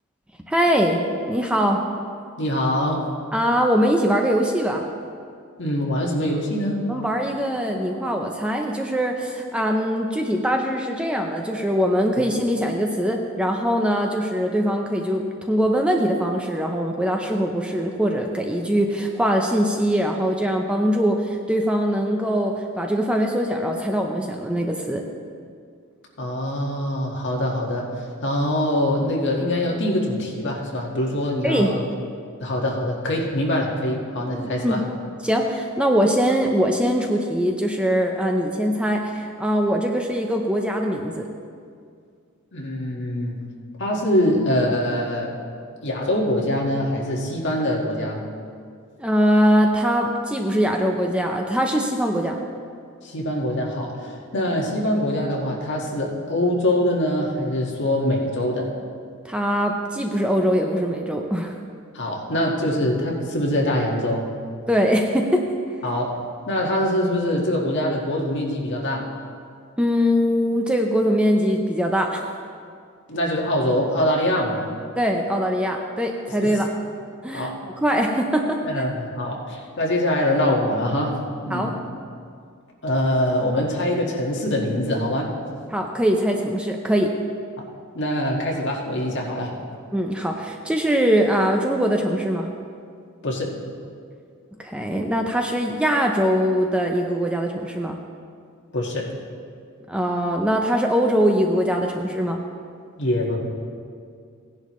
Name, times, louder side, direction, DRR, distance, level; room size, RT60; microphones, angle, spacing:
voice 1, 0.5-1.8 3.3-4.9 6.9-25.0 31.4-31.7 34.4-34.8 35.2-41.3 49.0-52.4 59.2-61.6 64.7-65.5 69.8-72.2 75.0-76.7 77.2-77.5 77.8-78.6 81.5-81.7 85.7-87.1 89.9-92.5 94.6-98.0 99.9-102.4, equal, 5° right, 2 dB, 0.6 m, -22 dB
voice 2, 2.4-3.0 5.6-6.8 26.2-31.8 32.4-34.8 42.5-43.4 43.8-45.3 45.8-48.2 53.0-58.7 61.9-64.3 65.8-66.1 66.5-69.0 73.1-74.6 76.4-76.6 77.3-77.5 78.6-81.1 81.4-81.8 82.8-85.3 87.6-87.7 87.9-89.5 93.2-93.5 98.7-99.1 103.0-103.4, left 1 dB, 55° left, -1 dB, 1.7 m, -24 dB
16.5 x 10.5 x 3.1 m, 2.2 s
head